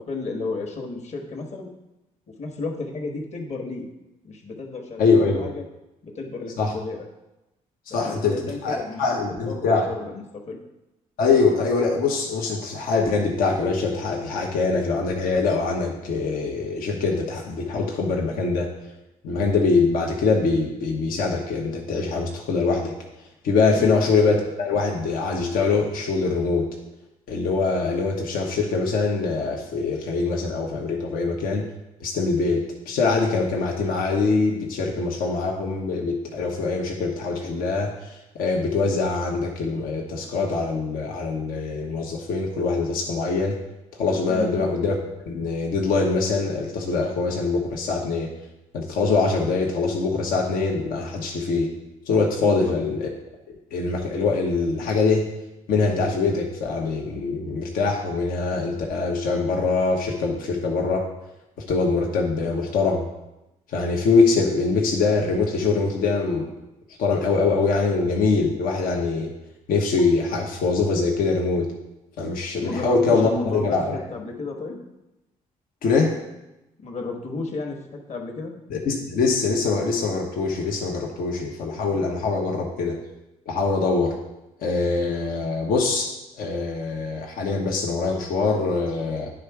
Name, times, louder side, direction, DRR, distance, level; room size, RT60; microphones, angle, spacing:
voice 1, 0.1-1.7 2.3-3.9 4.2-5.7 6.0-7.0 7.9-10.6 23.8-24.0 44.3-44.7 52.4-52.8 72.6-74.8 76.8-78.5, left 3 dB, 50° left, 2 dB, 1.3 m, -33 dB
voice 2, 5.0-5.4 6.6-6.7 7.9-9.9 11.2-18.7 19.2-22.9 23.4-26.7 27.3-31.7 32.0-43.6 44.0-44.9 45.3-48.3 48.7-51.7 52.1-53.1 53.7-55.3 55.7-61.1 61.7-63.0 63.7-66.5 67.0-69.3 69.7-71.7 72.2-74.0 75.8-76.2 78.7-83.0 83.5-84.1 84.6-86.1 86.4-89.3, left 4 dB, 75° left, 0 dB, 1.0 m, -23 dB
10.0 x 3.5 x 4.7 m, 0.95 s
supercardioid pair, 70°, 15 cm